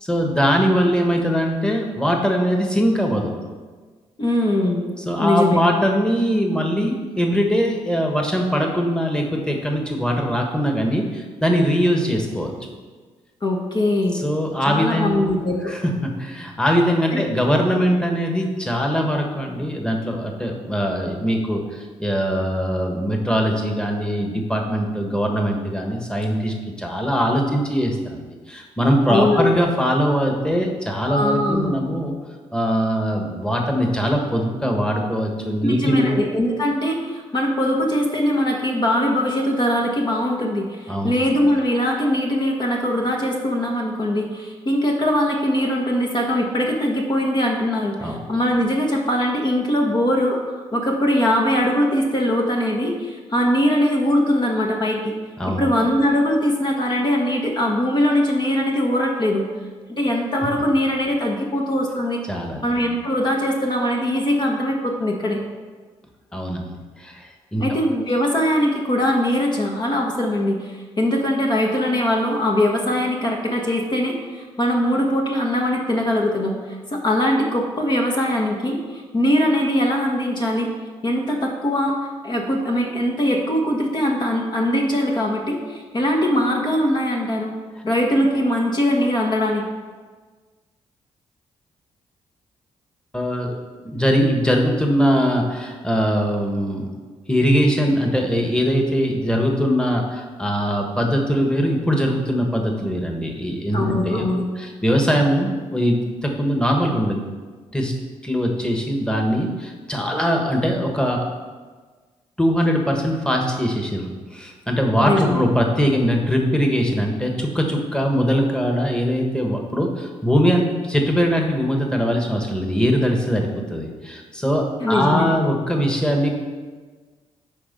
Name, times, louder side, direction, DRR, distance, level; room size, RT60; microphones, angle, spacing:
voice 1, 0.0-3.3 5.0-12.7 14.2-15.3 15.6-32.1 32.5-36.1 40.9-41.1 48.0-48.2 55.4-55.6 62.3-62.6 66.3-67.6 93.1-93.6 93.8-96.9 97.3-104.2 104.6-107.3 107.7-107.9 108.2-111.2 112.4-126.3, equal, 5° left, 1 dB, 1.4 m, -21 dB
voice 2, 4.2-4.8 5.2-5.6 13.4-14.2 14.7-15.7 17.1-17.2 29.1-29.6 31.1-31.7 35.6-55.1 55.5-59.4 59.9-62.2 62.6-65.4 67.6-80.7 81.0-87.5 87.8-89.6 103.7-104.4 115.0-115.4 124.8-125.2, left 1 dB, 35° left, -1 dB, 1.2 m, -21 dB
9.6 x 3.6 x 5.4 m, 1.4 s
supercardioid pair, 55°, 13 cm